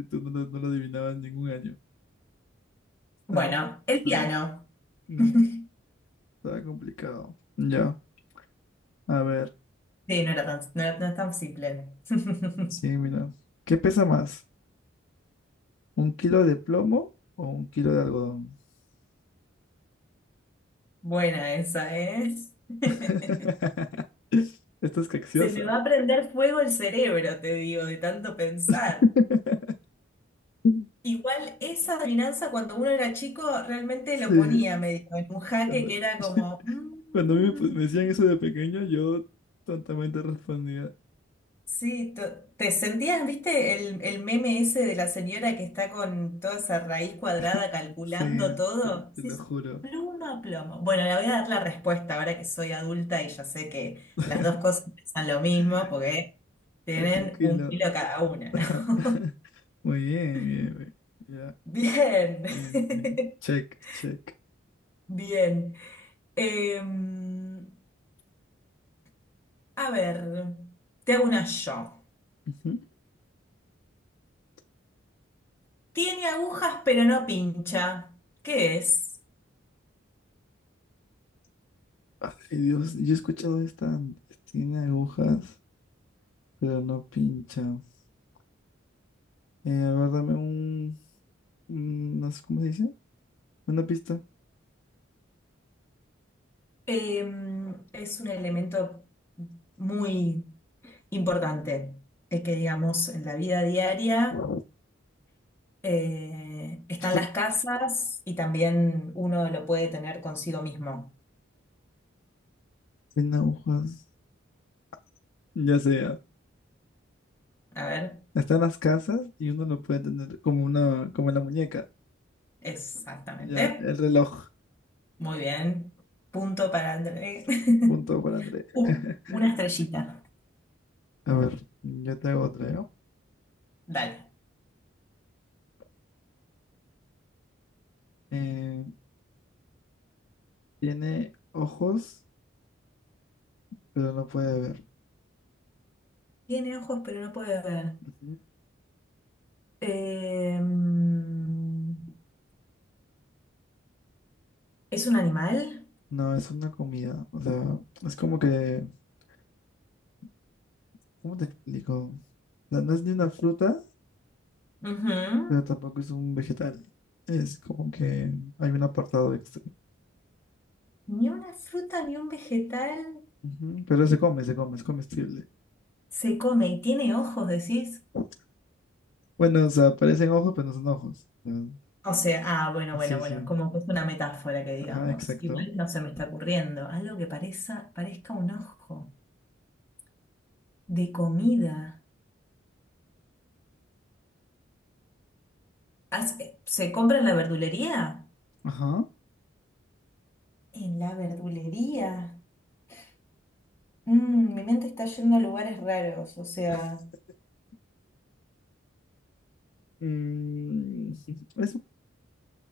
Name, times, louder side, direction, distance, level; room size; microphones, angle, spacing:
voice 1, 0.0-1.8 3.3-3.5 4.1-4.2 5.1-5.3 6.4-7.3 7.6-8.0 9.1-9.5 12.7-13.3 13.7-14.4 16.0-17.1 17.4-18.5 22.9-24.0 24.3-24.6 24.8-25.7 28.7-28.8 29.2-29.6 30.6-30.9 34.3-34.6 35.7-35.9 36.2-36.3 37.1-39.2 39.7-40.9 48.2-48.6 48.8-49.8 54.2-54.5 55.6-55.9 57.0-57.7 58.5-59.3 59.8-60.8 61.3-61.5 62.5-63.1 63.4-63.6 63.9-64.2 72.5-72.8 82.2-84.1 84.5-85.5 86.6-87.8 89.6-91.0 91.7-92.9 93.7-94.2 104.3-104.6 107.0-107.1 113.2-114.0 115.6-116.2 118.3-121.8 123.4-124.5 127.9-129.4 131.3-132.8 138.3-138.9 140.8-142.2 144.0-144.8 148.2-148.4 156.1-158.9 161.2-162.2 162.7-163.8 165.5-166.8 167.3-169.4 173.4-175.4 178.1-178.2 179.4-181.1 181.4-181.8 182.9-183.5 184.9-185.7 198.6-199.0 206.7-206.8 210.0-211.8, left 5 dB, 70° left, 0.4 m, -27 dB
voice 2, 3.3-4.7 5.2-5.7 10.1-12.8 21.0-23.3 25.4-29.0 31.0-37.8 41.8-49.4 49.8-54.8 55.1-56.3 56.9-59.2 60.3-60.5 61.7-63.3 63.9-64.0 65.1-66.1 66.4-67.7 69.8-70.7 71.1-72.0 75.9-78.1 78.4-79.0 96.9-99.0 99.4-100.5 100.8-102.0 102.3-104.4 105.8-111.1 117.7-118.2 122.6-123.8 125.2-125.9 126.3-128.1 128.8-129.0 129.3-130.2 133.9-134.2 146.5-148.1 149.8-152.1 154.9-155.8 164.8-165.5 171.1-173.2 176.1-178.0 182.0-189.1 190.9-192.0 196.1-198.2 200.7-202.4 202.9-203.0 204.1-207.2, left 2 dB, 10° left, 0.5 m, -28 dB
6.7 x 3.0 x 2.3 m
head